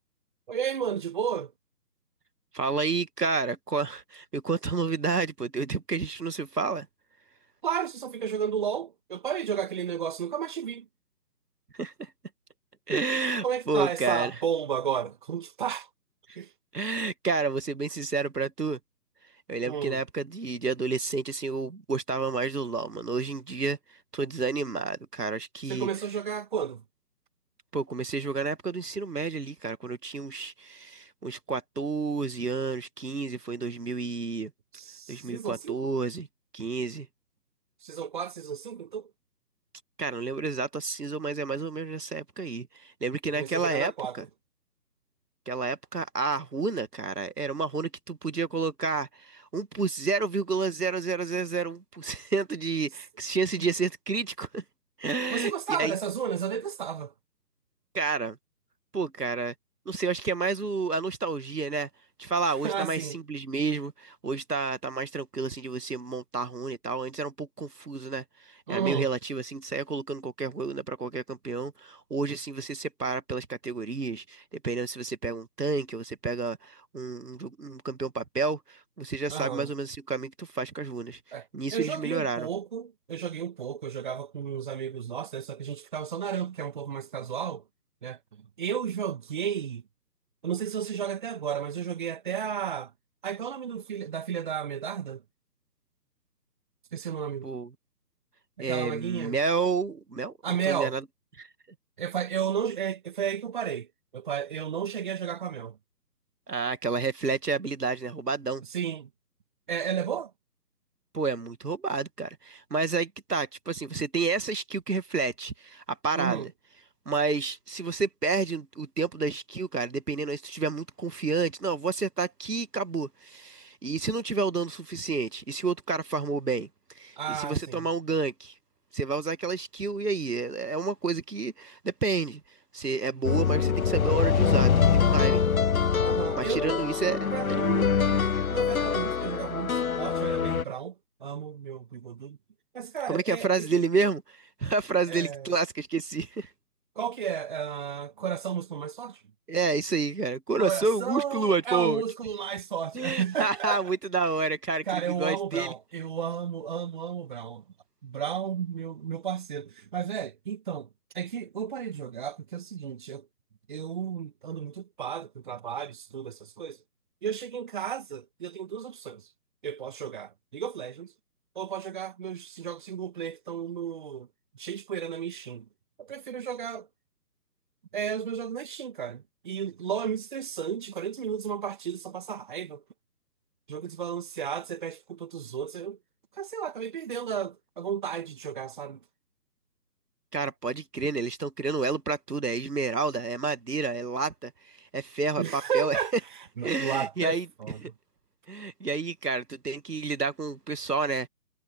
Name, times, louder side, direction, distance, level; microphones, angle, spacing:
voice 1, 0.5-1.5 7.6-10.9 13.4-15.9 16.4-16.5 19.7-20.0 25.7-26.8 34.7-35.9 37.8-39.1 43.4-44.2 53.6-53.7 55.3-57.1 62.6-63.2 68.7-69.1 79.3-79.7 81.3-81.5 81.7-87.6 88.0-89.8 90.4-92.9 93.2-95.2 96.9-97.5 98.6-99.4 100.4-100.9 102.0-103.9 104.1-105.8 108.7-109.1 109.7-110.3 116.1-116.5 127.2-127.9 136.0-136.8 137.3-140.9 141.2-142.4 142.7-143.8 145.1-145.5 147.0-149.2 150.6-153.8 154.9-157.6 158.0-160.9 161.1-163.3 163.7-166.8 167.2-169.3 169.6-171.1 171.6-174.3 174.5-175.7 176.0-176.9 177.9-182.8 183.7-186.0 186.4-189.0 195.4-196.1 196.6-197.9, right 8 dB, 30° right, 2.0 m, -33 dB
voice 2, 2.5-6.9 11.7-12.1 12.9-14.3 16.7-18.8 19.5-23.8 24.1-25.9 27.7-34.5 35.1-36.3 36.5-37.1 40.0-44.3 45.5-54.6 55.0-55.9 57.9-58.4 58.9-59.5 59.9-61.9 62.2-81.2 81.5-82.5 97.4-97.7 98.6-100.3 100.6-101.0 101.4-101.5 106.5-108.6 111.1-116.5 117.1-126.7 127.0-128.5 128.9-132.4 132.7-135.4 136.4-137.3 137.7-137.9 143.1-146.5 149.5-152.0 152.9-155.7 190.3-196.0 196.6-197.5 197.8-197.9 198.5-201.3, right 4 dB, 75° right, 1.9 m, -30 dB
sound 1, 133.2-140.6, left 6 dB, 60° left, 0.9 m, -24 dB
figure-of-eight pair, 155°, 48 cm